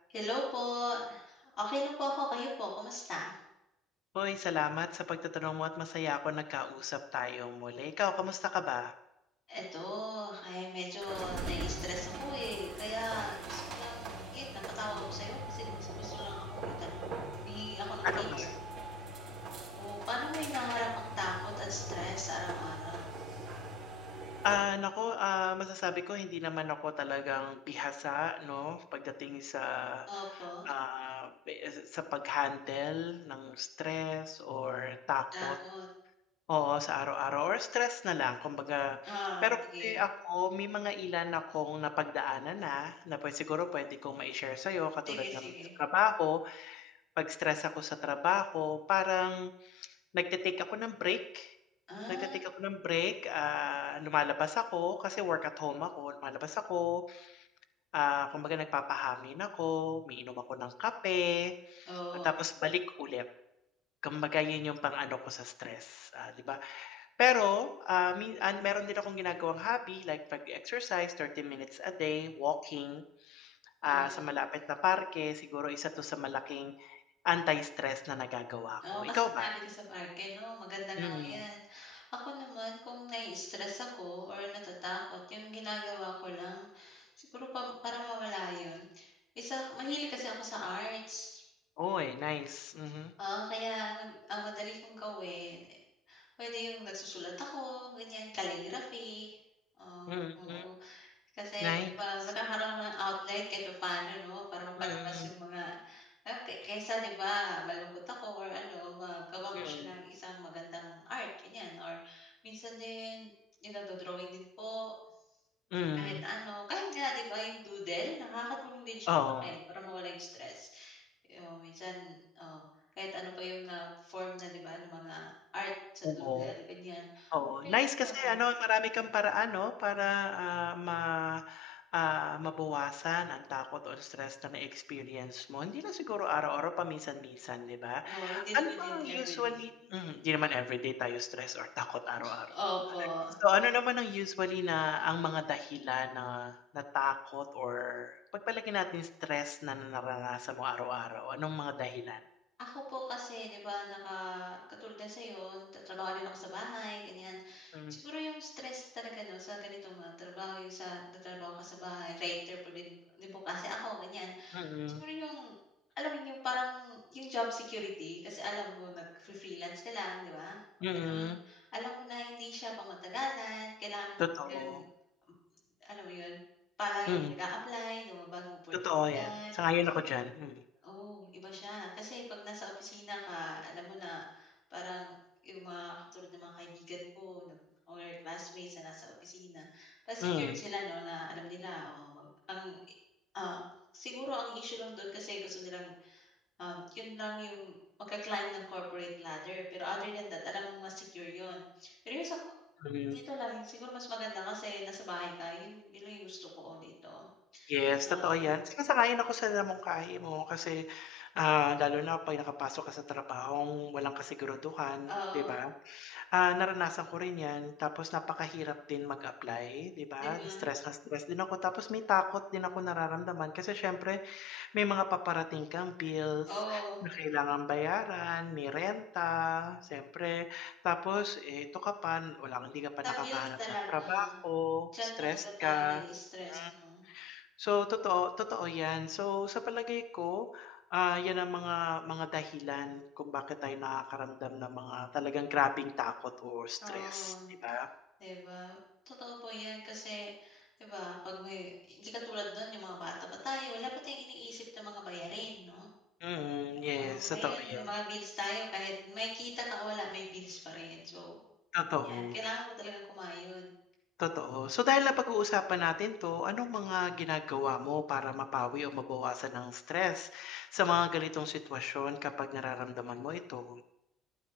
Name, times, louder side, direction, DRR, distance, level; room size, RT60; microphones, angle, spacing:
voice 1, 0.1-3.4 9.5-18.4 19.8-23.5 30.1-30.7 35.3-35.9 39.1-39.9 45.1-45.8 51.9-52.4 61.9-62.3 73.8-74.2 78.8-91.4 93.2-95.7 96.1-99.4 99.8-113.3 113.6-114.9 115.7-119.1 119.4-122.6 123.0-127.3 127.6-128.3 138.0-139.6 142.2-143.4 152.6-165.5 166.0-170.6 170.9-174.2 174.5-174.8 175.8-176.4 176.8-178.7 179.1-179.6 180.8-185.1 185.4-187.6 187.9-192.8 193.3-193.7 193.9-196.3 196.6-202.4 203.1-207.7 208.0-208.5 215.0-215.6 220.2-220.6 226.5-227.0 233.0-234.4 234.9-237.1 246.8-247.5 248.2-248.8 249.1-255.9 257.0-261.4 262.0-263.7, left 2 dB, 40° left, -4 dB, 4.3 m, -41 dB
voice 2, 4.1-8.9 18.0-18.5 24.4-30.1 30.4-35.5 36.5-39.2 39.4-45.5 45.8-51.5 52.1-57.4 57.9-62.0 62.2-63.3 64.0-73.5 73.8-79.5 81.0-81.4 91.8-93.1 100.1-100.7 101.6-101.9 104.8-105.3 109.5-109.9 115.7-116.2 119.1-119.6 126.0-126.5 127.3-142.5 143.4-152.2 157.7-158.0 164.5-165.0 170.8-171.4 174.2-174.8 177.1-177.3 178.7-180.6 190.2-190.6 202.8-203.2 207.7-236.0 236.4-236.7 237.1-247.3 247.6-247.9 256.2-257.9 261.7-262.3 264.2-273.8, left 10 dB, 70° left, 12 dB, 0.7 m, -34 dB
sound 1, 11.0-24.7, right 1 dB, 40° right, 2.8 m, -41 dB
12.5 x 11.5 x 3.1 m, 0.88 s
cardioid pair, 175°, 0 cm